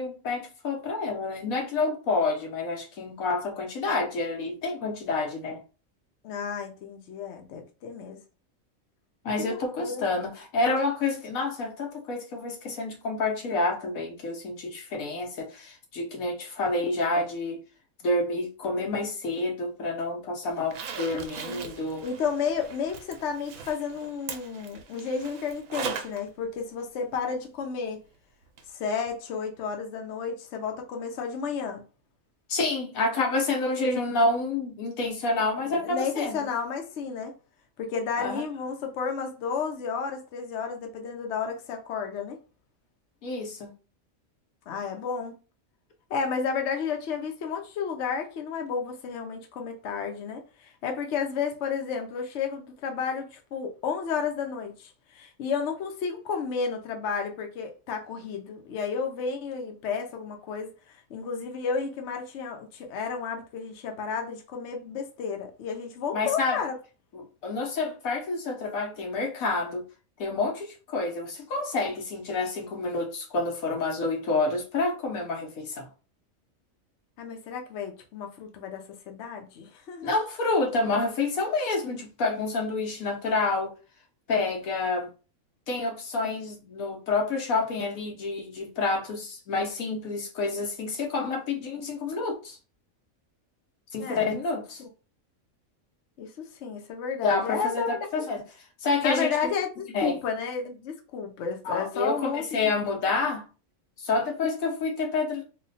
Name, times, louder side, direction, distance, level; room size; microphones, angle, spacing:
voice 1, 0.0-5.6 9.2-17.6 18.0-22.0 32.5-36.5 38.2-38.4 43.2-43.7 66.1-66.6 67.1-69.8 70.2-75.9 80.0-83.7 84.3-85.1 85.7-92.6 93.9-94.8 97.2-98.4 98.8-99.5 99.9-100.2 101.6-103.5 104.0-105.4, left 3 dB, 85° left, 1.4 m, -28 dB
voice 2, 6.2-8.2 9.4-10.0 21.4-21.7 22.0-28.0 28.7-31.8 35.3-35.5 35.8-37.3 37.8-42.4 44.7-45.3 46.1-66.8 77.2-80.1 94.0-94.2 94.8-94.9 96.2-96.3 96.6-98.0 99.0-102.6, left 6 dB, 60° left, 0.9 m, -32 dB
Zipper (clothing), 20.6-26.2 26.6-26.7 28.6-28.7 29.1-29.2, right 6 dB, 90° right, 1.1 m, -39 dB
3.0 x 2.2 x 4.0 m
omnidirectional pair, 1.4 m